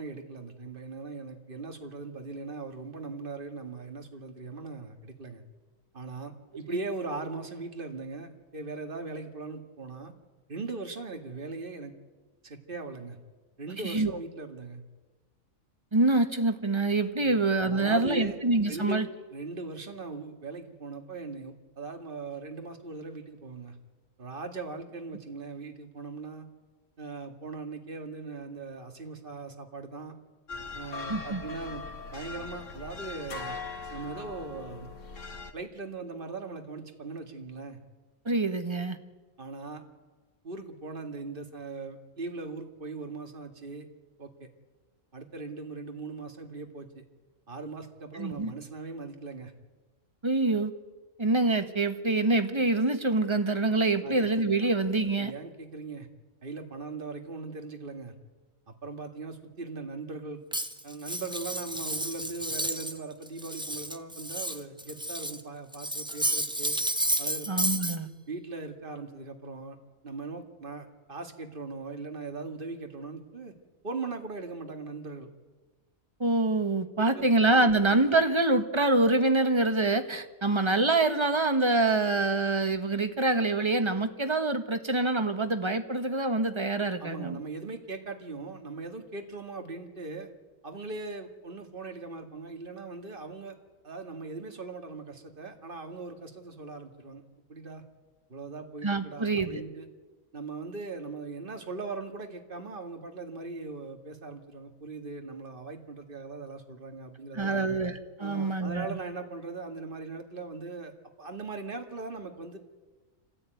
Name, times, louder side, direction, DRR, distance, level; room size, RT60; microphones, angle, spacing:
voice 1, 0.0-5.4 5.9-10.1 10.5-11.9 12.4-13.2 13.6-14.8 17.2-17.4 17.7-18.4 18.7-19.0 19.3-23.8 24.2-26.5 27.0-30.1 30.7-31.8 32.1-33.6 33.9-34.9 35.5-37.8 39.4-39.8 40.4-43.9 44.2-44.5 45.1-47.0 47.5-49.5 54.0-54.1 55.0-56.1 56.4-58.1 58.7-60.4 60.8-66.8 67.2-67.7 68.3-69.8 70.0-73.5 73.8-75.3 77.0-77.7 87.0-90.3 90.6-93.6 93.8-97.2 97.5-97.8 98.3-99.9 100.3-107.7 108.2-112.6, right 3 dB, 40° right, 5 dB, 2.3 m, -39 dB
voice 2, 13.8-14.2 15.9-19.0 31.1-31.4 38.2-39.0 48.1-48.5 50.2-50.7 51.2-55.3 67.5-68.1 76.2-87.4 98.8-99.6 107.3-109.0, right 2 dB, 20° right, 8 dB, 1.5 m, -26 dB
sound 1, 30.5-35.5, left 4 dB, 65° left, 1.9 m, -40 dB
Cutlery silverware, 60.5-63.0 63.3-65.4 65.7-68.0, right 1 dB, 5° right, 0.8 m, -31 dB
27.0 x 15.5 x 9.3 m, 1.3 s
omnidirectional pair, 1.4 m